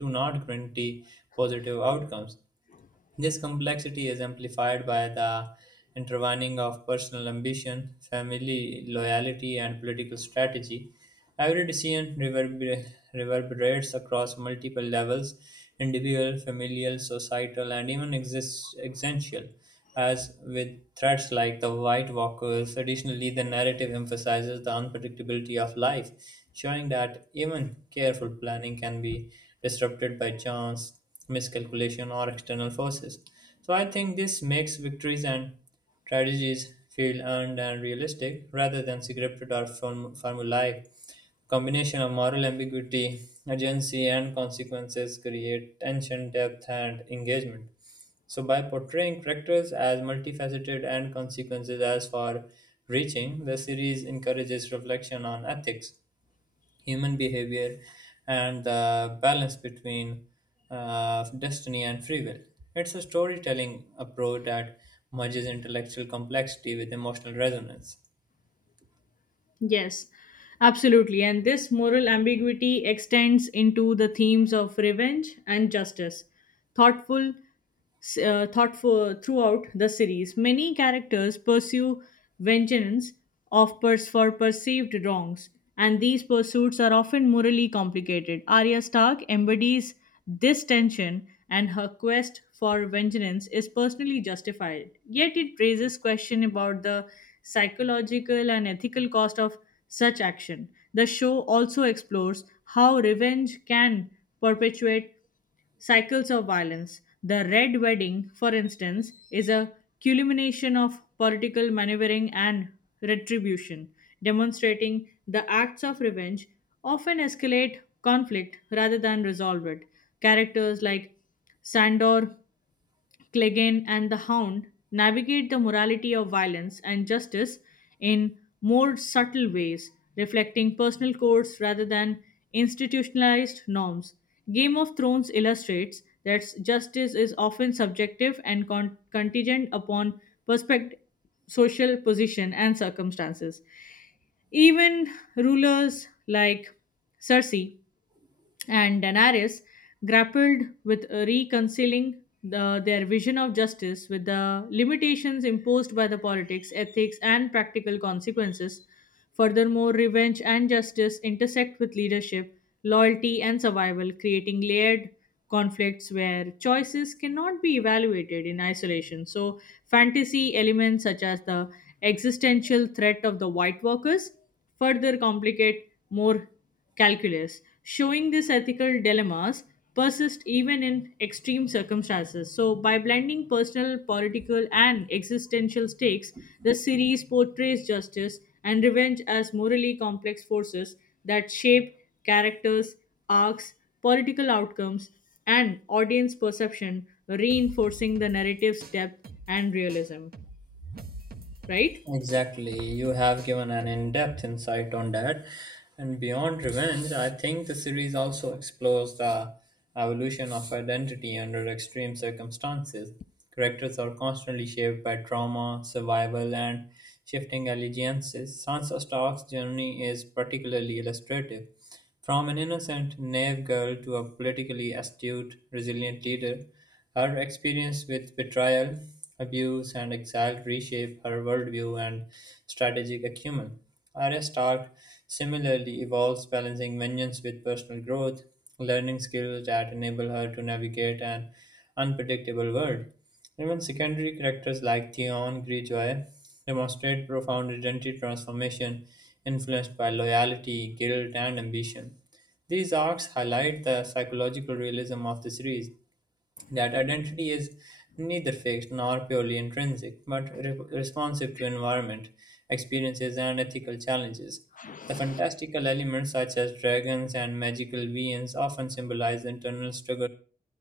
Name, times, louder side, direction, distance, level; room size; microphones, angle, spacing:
voice 1, 0.0-2.3 3.2-7.9 8.1-10.8 11.4-19.5 20.0-30.9 31.3-35.5 36.1-40.8 41.1-41.2 41.5-47.6 48.3-52.4 52.9-55.9 56.9-60.2 60.7-62.4 62.8-64.7 65.1-67.9 202.1-209.5 210.0-213.1 213.6-221.6 221.9-222.0 222.3-226.6 227.2-229.1 229.4-233.7 234.1-238.4 238.8-243.0 243.6-246.2 246.7-252.1 252.7-255.9 256.7-264.6 265.1-270.3, right 1 dB, 25° right, 2.1 m, -30 dB
voice 2, 69.6-70.0 70.3-76.2 76.8-77.3 78.0-82.0 82.4-83.1 83.5-85.5 85.8-89.9 90.3-91.2 91.5-92.3 92.6-99.5 99.9-100.7 100.9-102.4 102.7-104.1 104.4-105.1 105.8-107.0 107.2-109.7 110.0-112.7 113.0-113.9 114.2-116.4 116.8-119.8 120.2-121.1 121.6-122.3 123.3-124.7 124.9-127.6 128.0-128.3 128.6-129.9 130.2-132.2 132.5-134.1 134.5-136.0 136.3-140.1 140.5-140.9 141.5-144.1 144.5-146.7 147.2-147.7 148.7-149.6 150.0-152.2 152.4-158.8 159.4-162.5 162.8-165.1 165.5-171.7 172.0-174.3 174.8-175.8 176.1-176.4 177.0-177.6 177.9-179.6 180.0-186.3 186.6-188.4 188.6-190.9 191.2-191.9 192.2-192.9 193.3-193.7 194.0-195.1 195.5-197.0 197.3-199.1 199.5-200.3 201.7-202.0 264.8-265.4, left 6 dB, 55° left, 0.5 m, -25 dB
sound 1, 197.5-199.6 199.9-204.5, right 2 dB, 70° right, 1.4 m, -42 dB
13.0 x 11.5 x 4.7 m
wide cardioid pair, 75°, 16 cm